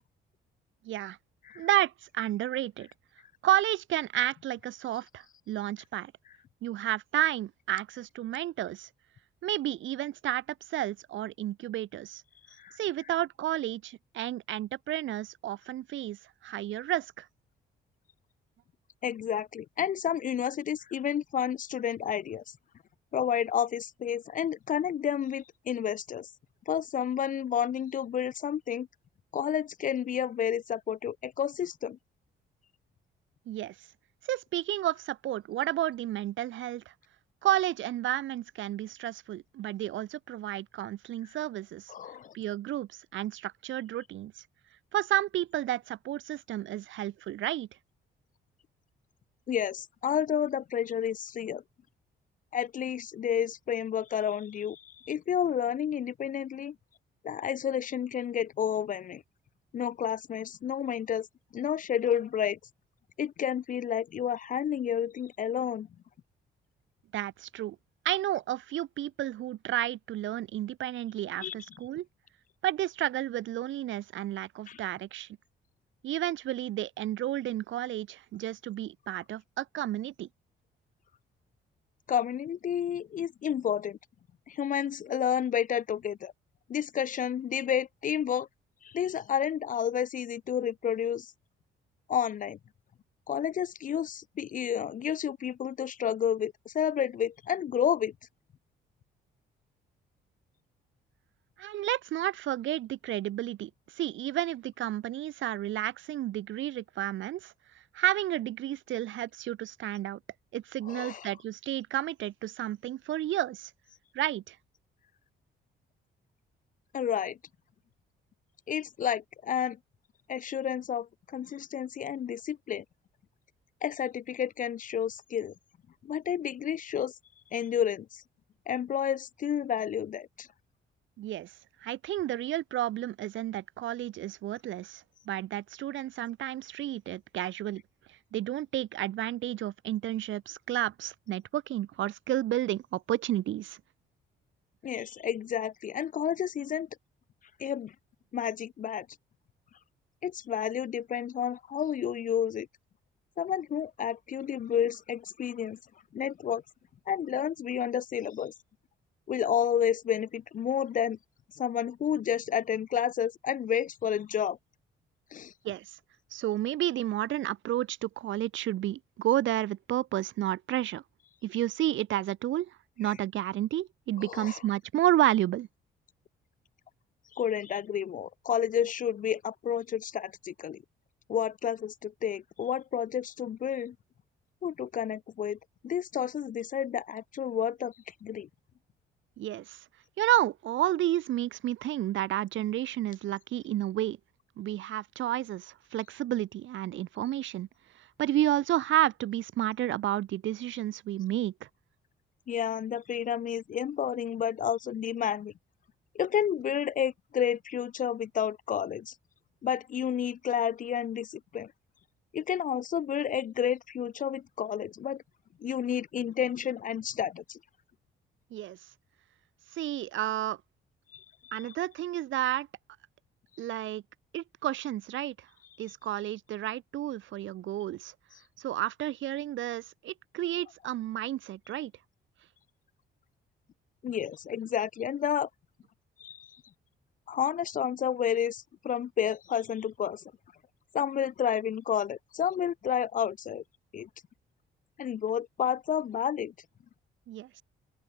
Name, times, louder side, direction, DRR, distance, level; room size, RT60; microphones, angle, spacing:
voice 1, 0.8-1.2 1.6-2.9 3.4-6.1 6.6-8.9 9.4-10.4 10.7-12.2 12.8-16.2 16.4-17.3 33.5-33.7 34.3-36.8 37.4-41.9 42.3-44.4 44.9-47.7 67.1-67.8 68.0-72.1 72.6-75.3 76.0-80.3 101.6-103.7 103.9-107.5 107.9-110.2 110.5-113.7 114.1-114.5 131.2-131.5 131.8-137.8 138.3-143.8 165.6-166.0 166.3-171.0 171.4-172.7 173.0-175.7 189.4-189.8 190.2-194.2 194.6-197.7 198.2-201.5 218.5-218.8 219.7-220.6 221.5-222.7 223.6-224.0 224.3-225.3 225.8-228.1 228.6-231.9 247.3-247.6, right 13 dB, 75° right, 1.0 m, -31 dB
voice 2, 19.0-22.4 23.1-26.3 26.7-28.9 29.3-32.0 41.9-42.3 49.5-51.6 52.5-56.8 57.2-59.2 59.7-61.3 61.5-62.6 63.2-65.9 71.4-71.5 74.7-74.8 82.1-84.0 84.5-86.3 86.7-88.5 88.8-91.3 92.1-92.6 93.3-98.1 110.9-111.3 116.9-117.4 118.7-119.8 120.3-122.8 123.8-125.5 126.0-127.1 127.5-128.2 128.7-130.5 144.8-146.9 147.6-147.9 148.3-149.1 150.2-152.7 153.4-155.8 156.1-156.6 157.1-158.5 159.3-161.2 161.5-164.6 165.3-165.5 174.2-174.6 177.3-180.8 181.3-184.0 184.6-185.6 185.8-188.5 202.5-205.5 206.1-209.1 209.6-211.7 212.3-215.2 215.6-217.6 221.1-221.8 234.0-235.5 236.2-236.6 237.3-240.2 240.9-243.6 243.9-244.1 245.0-246.5, left 9 dB, 40° left, 0.4 m, -30 dB
open air
cardioid pair, 90°, 20 cm